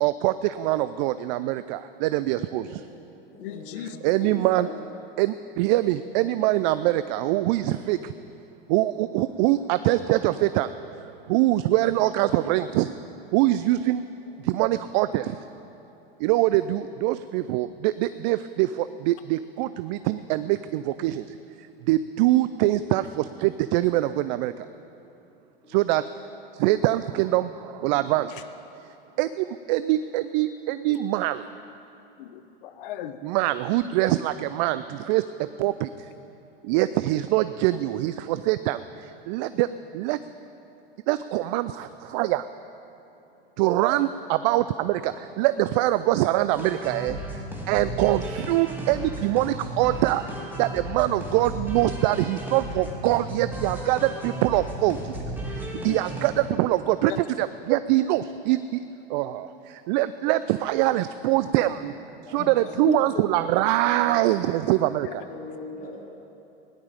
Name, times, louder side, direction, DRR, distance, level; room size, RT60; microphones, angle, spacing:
voice 1, 0.0-2.8 4.0-4.7 5.2-8.1 8.7-12.9 13.3-14.0 14.4-15.4 16.2-21.4 21.9-24.7 25.7-26.0 26.5-28.4 29.2-31.4 33.2-35.2 35.6-35.9 36.6-39.7 39.9-40.2 41.1-42.4 43.6-47.2 47.7-50.2 50.6-55.2 55.8-58.8 59.1-61.9 62.3-65.2, right 15 dB, 50° right, 13 dB, 0.4 m, -24 dB
voice 2, 2.4-2.9 3.3-4.7 25.6-26.0 55.1-55.7 62.2-62.7 65.1-66.0, left 2 dB, 30° left, -4 dB, 4.0 m, -42 dB
voice 3, 3.4-4.4 28.3-28.4 30.9-31.0 32.2-33.2 55.7-56.0 57.1-57.2 62.4-62.5 62.8-63.2, left 10 dB, 65° left, 11 dB, 0.9 m, -36 dB
sound 1, 46.5-56.3, right 1 dB, 5° right, 2.4 m, -34 dB
17.0 x 11.5 x 5.1 m, 2.8 s
hypercardioid pair, 95°, 29 cm